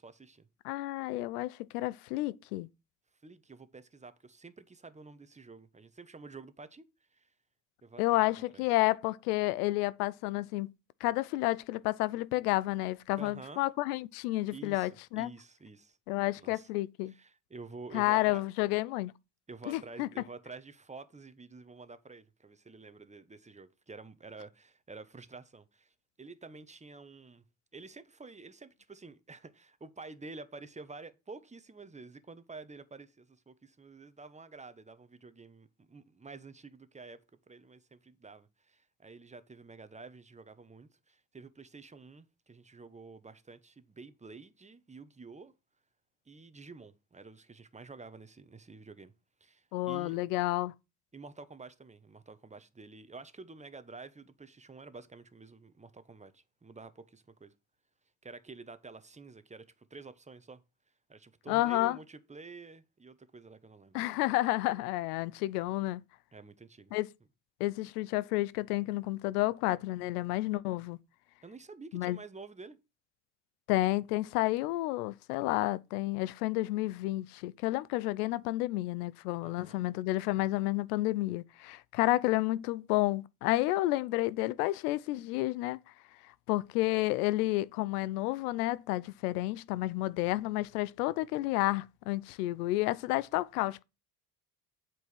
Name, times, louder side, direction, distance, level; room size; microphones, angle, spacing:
voice 1, 0.0-0.5 3.2-6.9 7.1-7.3 7.8-8.6 13.2-13.6 14.5-16.0 16.4-16.7 17.1-18.4 19.5-27.4 27.7-37.2 37.5-45.5 46.3-49.1 49.4-50.2 51.1-57.5 58.2-60.6 61.1-64.0 66.3-66.9 71.4-72.8 79.4-79.8, right 3 dB, 15° right, 1.1 m, -49 dB
voice 2, 0.6-2.7 8.0-10.7 11.0-15.3 16.1-17.1 17.9-19.1 19.7-20.1 49.7-50.7 61.5-62.0 63.9-66.0 66.9-67.1 67.6-71.0 71.9-72.2 73.7-85.8 86.5-93.8, left 18 dB, 90° left, 0.6 m, -30 dB
8.3 x 4.7 x 6.2 m
supercardioid pair, 70°, 45 cm